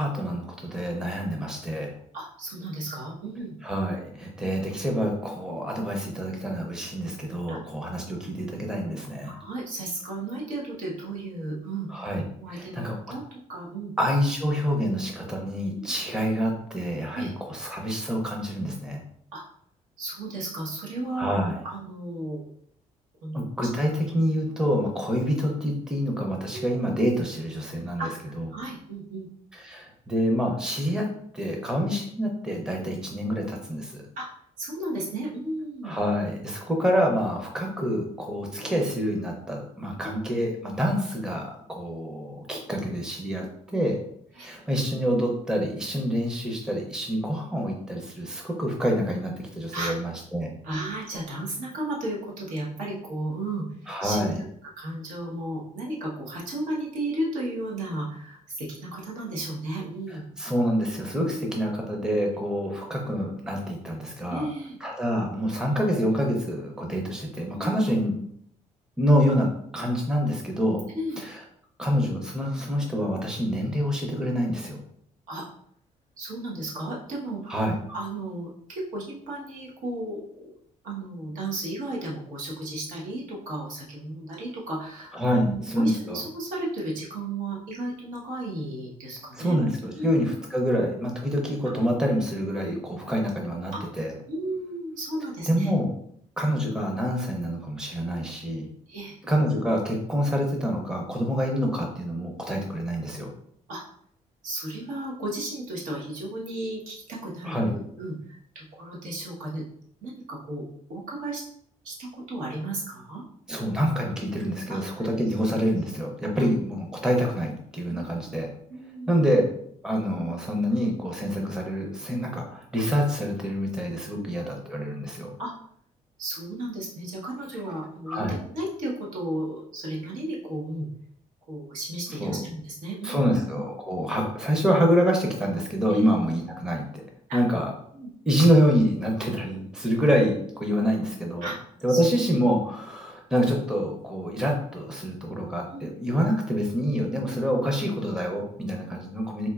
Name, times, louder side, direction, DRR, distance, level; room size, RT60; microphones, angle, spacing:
voice 1, 0.0-1.9 3.6-9.3 11.9-12.2 12.5-12.9 14.0-19.0 21.2-21.6 23.3-28.1 28.3-28.5 29.5-31.1 31.3-34.0 35.8-44.0 44.4-50.5 53.9-54.4 60.4-64.5 64.8-68.2 69.0-69.5 69.7-70.8 71.8-74.8 77.5-77.8 85.1-86.2 89.4-94.1 95.5-95.9 96.4-98.7 99.2-103.3 107.4-107.7 113.5-118.5 119.1-119.5 119.8-125.3 128.1-128.4 132.2-132.4 133.0-137.0 137.3-137.7 138.3-141.5 141.8-149.5, equal, 5° right, 1 dB, 0.5 m, -26 dB
voice 2, 2.1-3.5 7.5-7.6 9.3-12.1 12.4-13.2 13.5-13.9 15.8-15.9 17.1-17.3 19.3-19.4 20.0-21.3 21.6-22.5 23.2-23.5 26.5-26.6 28.0-29.3 34.2-34.3 34.6-35.9 40.0-40.2 44.3-44.5 49.7-49.9 50.6-53.7 54.0-54.4 54.8-60.3 61.3-61.5 64.3-64.8 67.5-67.7 70.9-71.2 75.3-75.4 76.2-77.6 77.9-80.2 80.8-89.5 90.0-90.1 92.6-92.7 93.7-93.8 94.3-95.7 98.9-99.2 103.7-103.8 104.4-109.6 110.0-110.6 110.9-111.4 111.8-113.2 114.7-115.0 116.4-116.5 117.9-118.1 118.7-119.3 124.1-124.2 125.4-125.5 126.2-130.9 131.5-133.5 133.9-134.0 135.9-136.1 137.3-137.4 137.9-138.1 141.4-141.6 141.9-142.1 145.7-145.9, right 1 dB, 90° right, -3 dB, 1.1 m, -34 dB
4.1 x 2.5 x 2.3 m, 0.66 s
cardioid pair, 170°, 13 cm